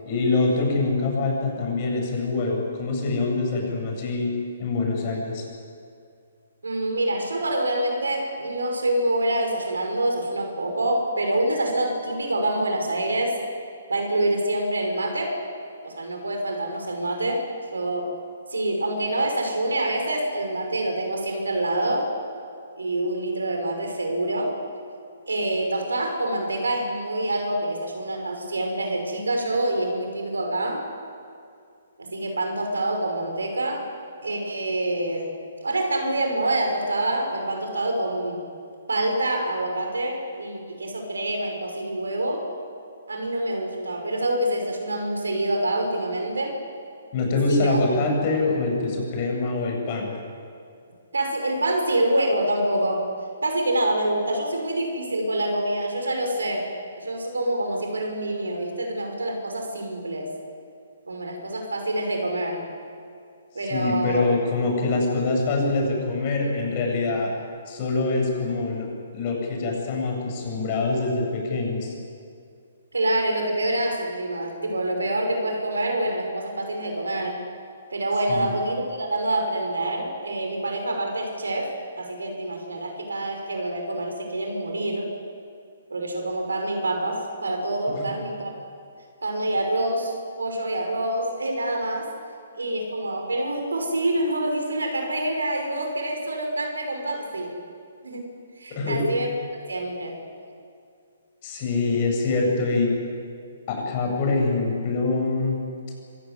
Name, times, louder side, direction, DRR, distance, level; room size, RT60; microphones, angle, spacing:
voice 1, 0.0-4.3 4.6-5.5 47.1-50.2 63.7-67.3 67.7-68.9 69.1-71.9 78.3-78.5 87.9-88.0 98.7-99.0 101.4-102.9 103.7-105.6, left 3 dB, 40° left, 0 dB, 7.8 m, -24 dB
voice 2, 6.6-13.4 13.9-15.3 15.8-17.4 17.7-18.1 18.5-22.1 22.8-24.5 25.3-30.8 32.0-33.9 34.2-35.3 35.6-38.4 38.9-42.4 43.1-46.6 47.5-47.8 51.1-53.0 53.4-56.6 57.0-60.3 61.1-62.6 63.5-64.2 72.9-77.4 77.9-85.1 85.9-88.5 89.2-92.1 92.6-97.5 98.0-98.3 98.6-99.3 99.7-100.2, right 1 dB, 75° right, 3 dB, 5.7 m, -26 dB
24.5 x 16.5 x 9.8 m, 2.4 s
figure-of-eight pair, 130°, 0 cm